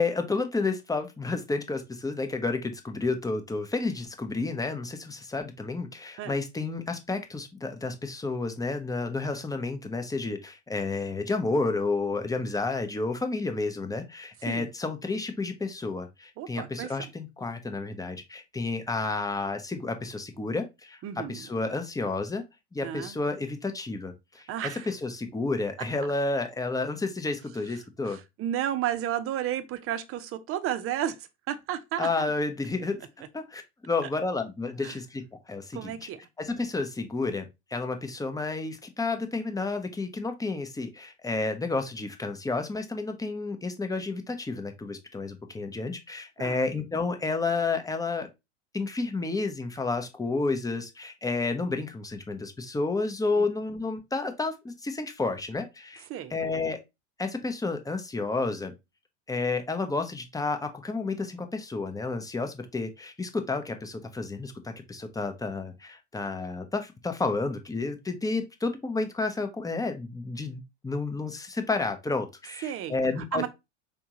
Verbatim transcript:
É, eu tô mantendo esse papo bastante com as pessoas, né, que agora que eu descobri, eu tô tô feliz de descobrir, né, não sei se você sabe também, Hã. mas tem aspectos da das pessoas, né, na no relacionamento, né, seja, eh, de amor ou de amizade ou família mesmo, né, eh, Sim. são três tipos de pessoa. Tem a Opa, pessoa quais eu acho que são? tem quarta, na verdade. Tem a segu a pessoa segura, a Uhum. pessoa ansiosa e a Tá. pessoa evitativa. Essa Ah. pessoa segura, ela ela não sei se você já escutou, já escutou? Não, mas eu adorei, porque eu acho que eu sou todas essas. Ah, meu Deus. Não, bora lá, ma deixa eu explicar. É o Como é seguinte, que é? essa pessoa segura, ela é uma pessoa mais que tá determinada, que que não tem esse, eh, negócio de ficar ansiosa, mas também não tem esse negócio de evitativa, né, que eu vou explicar mais um pouquinho adiante. Tá. Eh, então ela ela tem firmeza em falar as coisas, eh, não brinca com o sentimento das pessoas ou não Uhum. não tá tá se sente forte, né. Sei. Eh, essa pessoa ansiosa, eh, ela gosta de estar a qualquer momento, assim, com a pessoa, né, ela é ansiosa pra ter escutar o que a pessoa tá fazendo, escutar o que a pessoa tá tá tá tá tá falando, que ter ter todo momento com essa co é, de não não se separar, pronto. Sei. Eh, não Ah, ma pode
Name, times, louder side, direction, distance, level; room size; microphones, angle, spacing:
voice 1, 0.0-21.0 21.3-22.4 22.7-28.2 32.0-33.1 33.3-36.1 36.4-48.3 48.7-56.8 57.2-58.7 59.3-73.4, left 3 dB, 10° left, 0.8 m, -31 dB
voice 2, 16.4-16.9 21.0-21.5 22.8-23.4 24.5-24.9 28.0-32.1 34.8-35.0 35.7-36.2 46.4-46.6 53.4-53.5 56.1-56.4 72.6-73.5, right 11 dB, 35° right, 0.7 m, -33 dB
5.1 x 3.5 x 3.0 m
hypercardioid pair, 85°, 37 cm